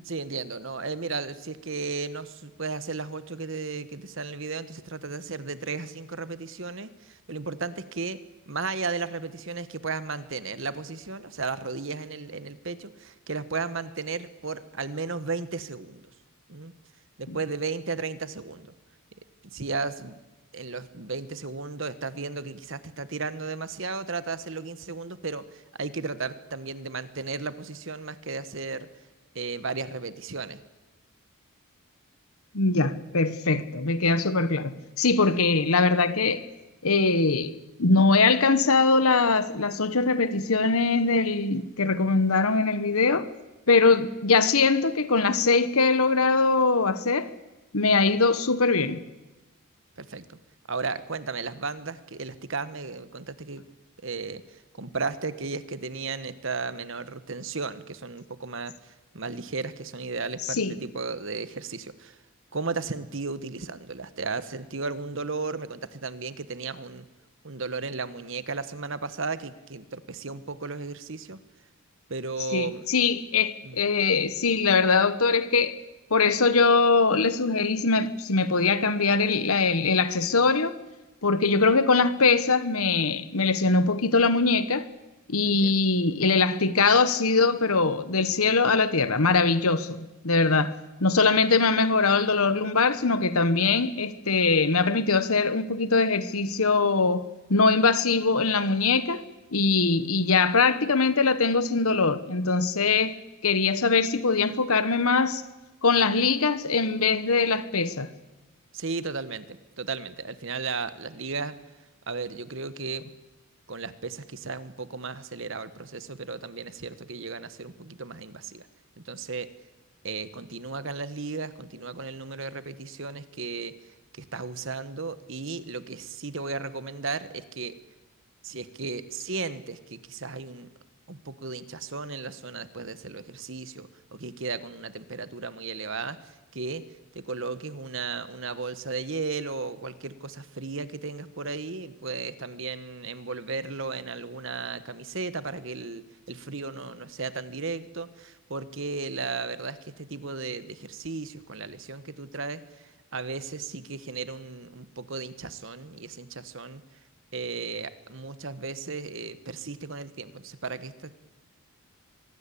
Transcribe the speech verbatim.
Sí, entiendo, ¿no? Eh, mira, si es que no s- puedes hacer las ocho que te, que te salen en el video, entonces trata de hacer de tres a cinco repeticiones. Pero lo importante es que, más allá de las repeticiones, que puedas mantener la posición, o sea, las rodillas en el, en el pecho, que las puedas mantener por al menos veinte segundos. ¿M? Después de veinte a treinta segundos. Eh, Si has, en los veinte segundos estás viendo que quizás te está tirando demasiado, trata de hacerlo quince segundos, pero hay que tratar también de mantener la posición más que de hacer eh, varias repeticiones. Ya, perfecto, me queda súper claro. Sí, porque la verdad que eh, no he alcanzado las, las ocho repeticiones del, que recomendaron en el video, pero ya siento que con las seis que he logrado hacer, me ha ido súper bien. Perfecto. Ahora, cuéntame, las bandas que, elasticadas, me contaste que eh, compraste aquellas que tenían esta menor tensión, que son un poco más, más ligeras, que son ideales para este Sí. tipo de ejercicio. ¿Cómo te has sentido utilizándolas? ¿Te has sentido algún dolor? Me contaste también que tenías un, un dolor en la muñeca la semana pasada que, que entorpecía un poco los ejercicios, Sí, pero... sí, eh, mm, eh, sí, la verdad, doctor, es que por eso yo le sugerí si me, si me podía cambiar el, la- el- el accesorio, porque yo creo que con las pesas me, me lesioné un poquito la muñeca entiendo. y el elasticado ha sido, pero del cielo a la tierra, maravilloso, de verdad. No solamente me ha mejorado el dolor lumbar, sino que también este, me ha permitido hacer un poquito de ejercicio no invasivo en la muñeca y, y ya prácticamente la tengo sin dolor. Entonces quería saber si podía enfocarme más con las ligas en vez de las pesas. Sí, totalmente, totalmente. Al final la- las ligas, a ver, yo creo que con las pesas quizás es un poco más acelerado el proceso, pero también es cierto que llegan a ser un poquito más invasivas. Entonces, eh, continúa con las ligas, continúa con el número de repeticiones que, que estás usando y lo que sí te voy a recomendar es que si es que sientes que quizás hay un, un poco de hinchazón en la zona después de hacer los ejercicios o que queda con una temperatura muy elevada, que te coloques una, una bolsa de hielo o cualquier cosa fría que tengas por ahí. Puedes también envolverlo en alguna camiseta para que el, el frío no, no sea tan directo, porque la verdad es que este tipo de, de ejercicios con la lesión que tú traes a veces sí que genera un, un poco de hinchazón y ese hinchazón eh, muchas veces eh, persiste con el tiempo. Entonces, para que esta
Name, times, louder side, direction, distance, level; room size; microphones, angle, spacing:
voice 1, 0.0-8.2 8.5-16.0 16.5-16.7 17.2-18.7 19.4-20.1 20.5-28.9 29.3-30.6 50.0-50.4 50.7-53.6 54.0-62.2 62.5-67.0 67.4-71.4 72.1-72.9 73.6-73.8 85.4-85.8 108.7-111.6 112.1-113.0 113.7-118.7 119.0-119.5 120.0-123.7 124.1-127.7 128.4-130.7 131.1-136.2 136.5-136.8 137.1-156.8 157.3-161.1, right 4 dB, 60° right, 1.3 m, -34 dB
voice 2, 32.5-36.4 36.8-37.5 37.8-43.3 43.7-47.3 47.7-49.0 60.5-60.7 72.5-75.8 76.1-80.8 81.2-84.9 85.3-97.2 97.5-99.2 99.5-103.2 103.4-105.4 105.8-108.1, left 4 dB, 80° left, 1.3 m, -22 dB
24.5 x 22.0 x 8.5 m
head